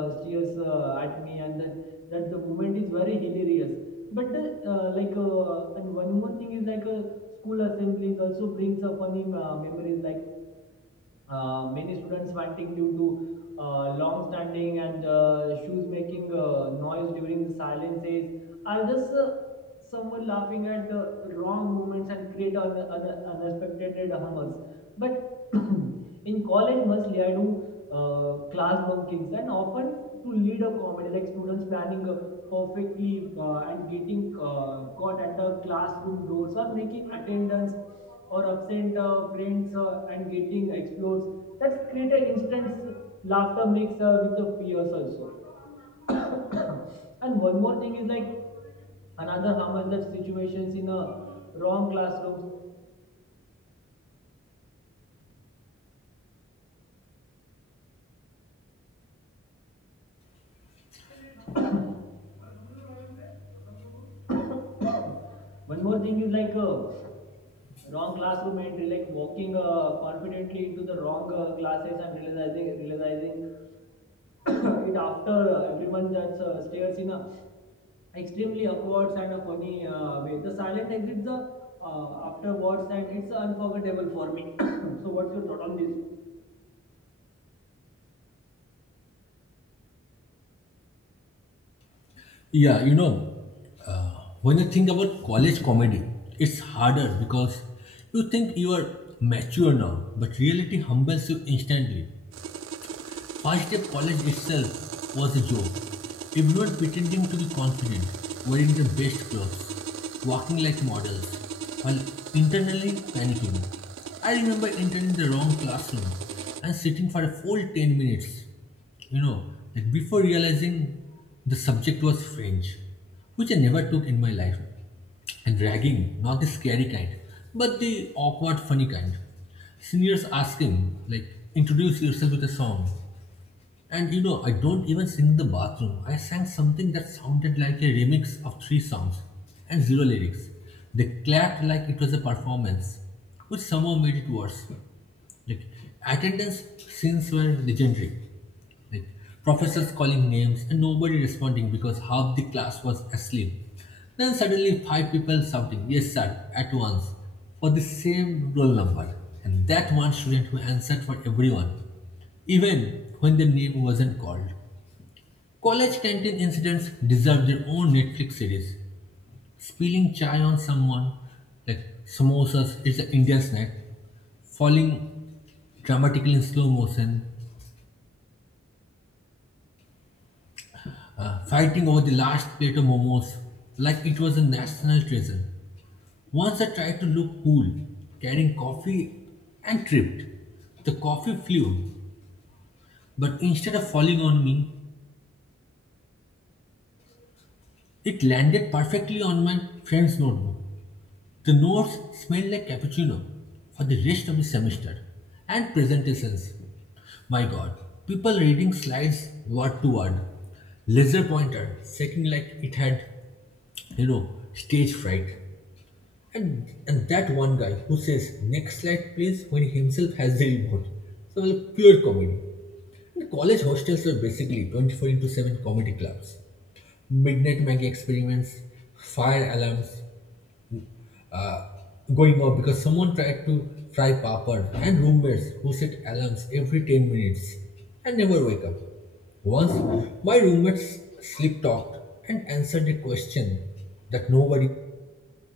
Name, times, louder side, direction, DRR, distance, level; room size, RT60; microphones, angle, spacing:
voice 1, 0.0-1.7 2.1-3.7 4.1-7.1 7.4-10.2 11.3-13.1 13.6-18.3 18.6-19.3 19.9-24.5 25.0-25.1 25.5-25.9 26.2-27.6 27.9-30.0 30.2-32.2 32.5-41.2 41.6-46.8 47.2-48.6 49.2-52.4 61.1-61.8 62.4-63.3 63.6-65.1 65.7-66.8 67.8-73.4 74.5-77.2 78.1-81.4 81.8-85.9, left 1 dB, 75° left, 0 dB, 2.3 m, -28 dB
voice 2, 92.2-93.2 93.8-96.1 96.4-99.0 99.2-102.1 103.1-104.7 105.1-105.7 106.3-108.1 108.4-109.7 110.2-111.4 111.8-112.1 112.3-113.6 114.2-118.4 119.1-119.4 119.7-120.9 121.5-122.8 123.4-124.6 125.3-129.2 129.6-131.3 131.6-132.9 133.9-139.2 139.7-143.0 143.5-144.8 145.5-148.1 148.9-153.5 153.8-157.1 157.6-159.1 159.4-161.7 162.5-164.5 165.6-168.7 169.6-171.1 171.7-173.7 174.6-175.0 175.8-177.2 180.6-183.4 183.8-185.5 186.3-187.7 188.2-189.1 189.6-190.1 190.8-191.8 193.2-194.8 198.0-200.6 201.4-203.2 203.8-205.0 205.5-206.5 207.0-207.7 208.1-210.2 210.6-213.0 213.9-215.4 216.3-220.9 221.4-222.4 223.2-226.3 227.1-228.6 229.0-230.0 230.7-230.8 231.3-231.7 232.1-237.6 238.0-238.7 239.4-241.8 242.2-243.6 244.1-244.7, left 3 dB, 30° left, 8 dB, 0.3 m, -24 dB
sound 1, 102.3-116.6, right 6 dB, 60° right, 0.3 m, -37 dB
15.5 x 5.6 x 4.0 m, 1.4 s
head